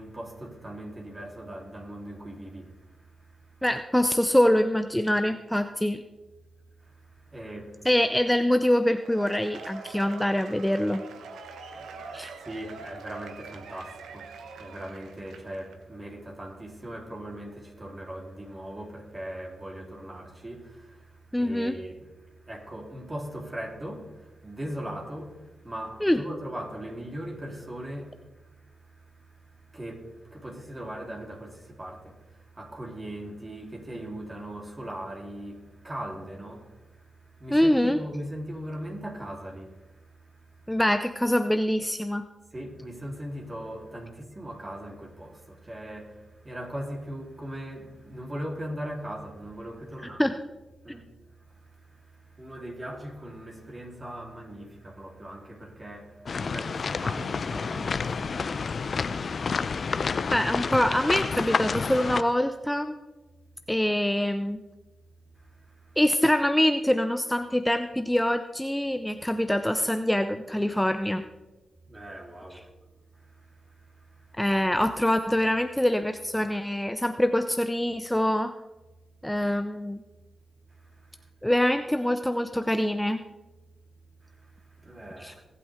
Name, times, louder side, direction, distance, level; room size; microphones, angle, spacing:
voice 1, 0.0-3.6 6.8-7.9 11.7-40.8 42.5-50.2 50.8-60.3 65.3-66.0 71.9-72.7 73.1-74.4 80.7-81.3 84.2-85.5, right 1 dB, 30° right, 3.6 m, -40 dB
voice 2, 3.6-6.0 7.9-11.0 12.1-12.3 21.3-21.7 26.0-26.2 37.5-38.0 40.7-42.3 50.2-50.3 60.3-63.0 63.7-64.6 66.0-71.2 74.4-78.5 79.2-80.0 81.4-83.2 85.2-85.3, left 1 dB, 5° left, 0.7 m, -24 dB
Cheering / Applause / Crowd, 8.9-15.8, right 5 dB, 85° right, 1.0 m, -44 dB
sound 1, 56.2-62.2, left 5 dB, 55° left, 0.6 m, -29 dB
20.5 x 8.5 x 3.6 m
cardioid pair, 50°, 0 cm